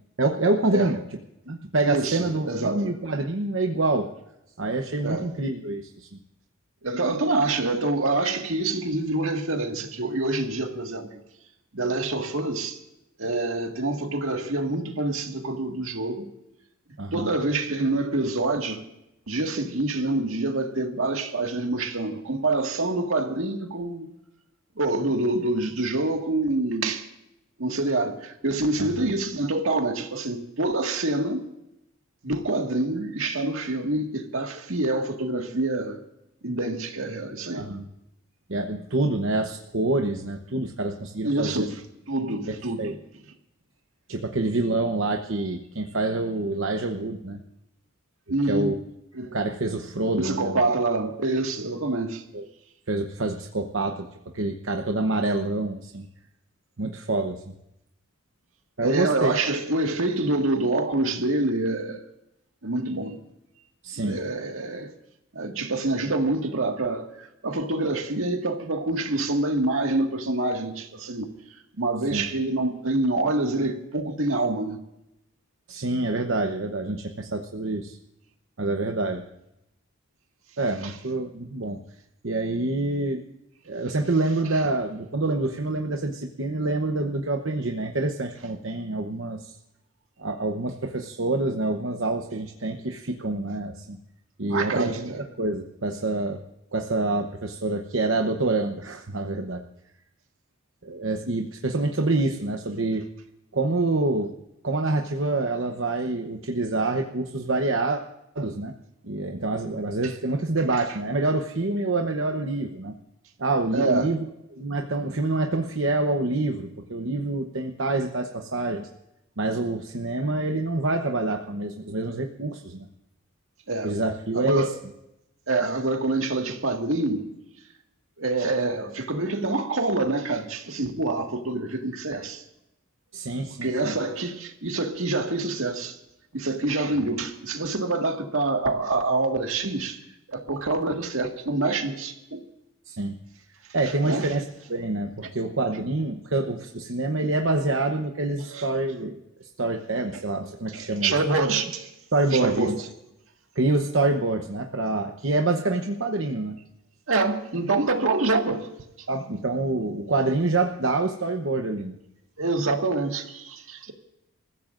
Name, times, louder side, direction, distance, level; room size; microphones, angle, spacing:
voice 1, 0.2-1.0 1.5-4.1 4.6-6.1 17.0-17.3 28.8-29.1 37.5-37.9 38.5-41.7 42.5-42.9 44.1-47.4 48.5-48.7 49.3-50.6 52.3-52.4 52.9-54.1 54.3-56.1 56.8-57.5 58.8-59.3 63.8-64.2 72.1-72.3 75.7-78.0 78.6-79.2 80.6-81.8 82.2-83.2 83.7-89.5 90.2-94.0 94.4-95.1 95.4-96.4 96.7-99.6 100.8-103.0 103.5-104.3 104.6-108.0 108.4-108.7 109.0-112.9 113.4-114.2 114.6-118.9 119.4-122.9 123.8-124.7 133.1-133.9 142.9-143.2 143.7-151.1 152.1-152.7 153.6-156.6 159.1-161.9, right 2 dB, 65° right, 1.0 m, -26 dB
voice 2, 1.9-2.9 5.0-5.3 6.8-11.1 11.7-12.8 13.2-16.3 17.1-18.8 19.3-24.1 24.8-27.1 27.6-31.4 32.2-36.0 36.4-37.7 41.2-41.8 42.1-43.0 44.4-44.5 48.3-48.7 49.1-49.4 50.0-52.2 58.8-62.0 62.6-63.2 64.0-64.9 65.3-71.3 71.8-74.8 80.8-80.9 84.5-84.6 94.4-95.2 110.0-110.1 110.7-110.8 113.7-114.1 123.7-123.9 124.3-124.8 125.5-127.2 128.2-132.4 133.6-136.0 136.3-140.0 140.3-142.4 144.0-144.3 148.5-148.6 150.1-150.2 150.7-151.9 152.3-152.8 157.1-158.7 162.4-163.9, right 2 dB, 80° right, 1.9 m, -26 dB
28.5 x 15.5 x 2.6 m
head